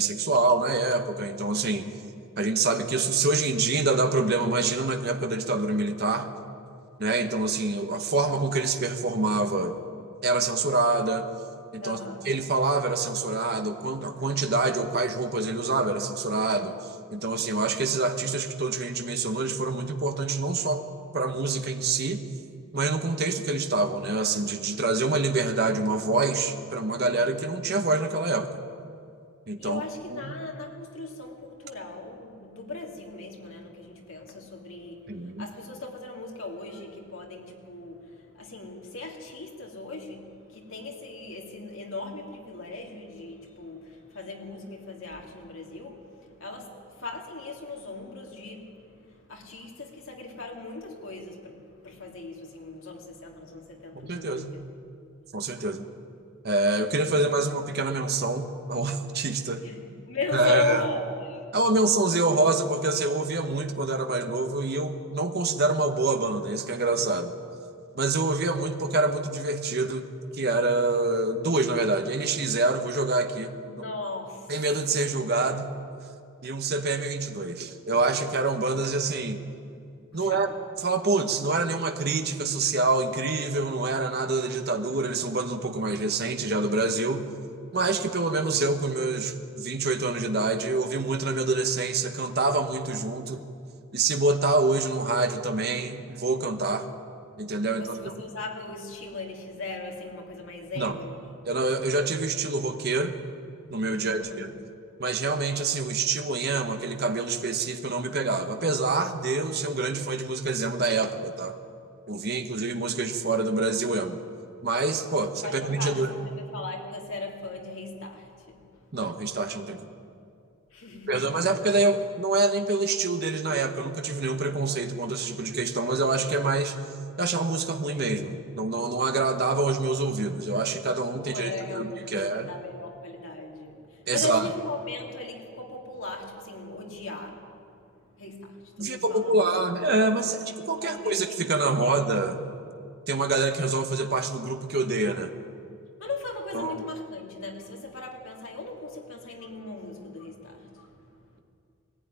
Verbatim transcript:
sexual na época. Então, assim, a gente sabe que isso, se hoje em dia ainda dá problema, imagina na época da ditadura militar, né? Então, assim, a forma com que ele se performava era censurada. Então, o que ele falava era censurado, a quantidade ou quais roupas ele usava era censurado. Então, assim, eu acho que esses artistas que todos que a gente mencionou, eles foram muito importantes não só para a música em si, mas no contexto que eles estavam, né? Assim, de, de trazer uma liberdade, uma voz para uma galera que não tinha voz naquela época. Então, eu acho que na, na construção cultural do Brasil mesmo, né, no que a gente pensa sobre uhum. as pessoas que estão fazendo música hoje, que podem, tipo, assim, ser artistas hoje, que tem esse, esse enorme privilégio de, tipo, fazer música e fazer arte no Brasil, elas fazem isso nos ombros de artistas que sacrificaram muitas coisas para fazer isso, assim, nos anos sessenta, nos anos setenta. Com certeza, com certeza. É, eu queria fazer mais uma pequena menção ao artista. É, é uma mençãozinha honrosa, porque assim, eu ouvia muito quando era mais novo e eu não considero uma boa banda, isso que é engraçado. Mas eu ouvia muito porque era muito divertido, que era duas, na verdade. N X Zero, vou jogar aqui. Nossa. Tem Medo de Ser Julgado e um C P M vinte e dois. Eu acho que eram bandas assim... Não era, fala, putz, não era nenhuma crítica social incrível, não era nada da ditadura, eles são bandas um pouco mais recentes já do Brasil, mas que pelo menos eu, com meus vinte e oito anos de idade, ouvi muito na minha adolescência, cantava muito junto, e se botar hoje no rádio também, vou cantar, entendeu? Então, se você usava o estilo N X Zero, assim, uma coisa mais zen? Não, eu, não, eu já tive o estilo roqueiro no meu dia a dia. Mas realmente, assim, o estilo emo, aquele cabelo específico, não me pegava. Apesar de eu ser um grande fã de músicas emo da época, tá? Eu via, inclusive, músicas de fora do Brasil emo. Mas, pô, C P M vinte e dois... Você vai falar que você era fã de Restart. Não, Restart não tem como. Perdão, mas é porque daí eu, não é nem pelo estilo deles na época. Eu nunca tive nenhum preconceito contra esse tipo de questão, mas eu acho que é mais... Eu achava a música ruim mesmo. Não, não, não agradava aos meus ouvidos. Eu acho que cada um tem direito de ouvir o que quer. Exato. Mas teve um momento ali que ficou popular, tipo assim, odiar Restart. Ficou popular, é, mas tipo, qualquer coisa que fica na moda, tem uma galera que resolve fazer parte do grupo que odeia, né? Mas não foi uma coisa muito marcante, né? Mas se você parar pra pensar, eu não consigo pensar em nenhuma música do Restart.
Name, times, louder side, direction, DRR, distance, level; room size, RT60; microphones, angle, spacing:
voice 1, 0.0-1.9 2.4-6.3 7.0-9.8 10.2-11.2 11.7-12.0 12.2-16.8 17.1-20.8 21.1-22.2 22.7-28.6 29.5-29.8 30.1-30.3 35.1-35.5 53.9-54.6 55.3-55.9 56.4-59.6 60.3-60.8 61.5-67.3 67.9-70.1 70.3-73.5 74.5-75.7 76.4-79.4 80.1-80.5 80.8-87.3 87.7-93.4 93.9-96.9 97.4-98.1 100.8-101.0 101.4-103.1 103.7-104.5 105.0-111.5 112.1-114.2 114.6-116.1 118.9-119.8 121.1-126.8 127.2-132.5 134.1-134.5 138.8-140.4 140.7-142.4 143.1-145.3 146.5-146.7, right 3 dB, 50° right, 6 dB, 1.1 m, -26 dB
voice 2, 11.8-12.3 29.6-54.5 59.6-61.5 73.7-74.5 80.1-80.5 97.7-101.2 103.9-104.4 115.4-118.6 120.7-121.5 131.1-137.4 138.2-139.6 140.8-141.4 141.6-142.0 146.0-151.4, left 3 dB, 75° left, 0 dB, 3.0 m, -37 dB
20.5 x 15.0 x 9.9 m, 2.4 s
head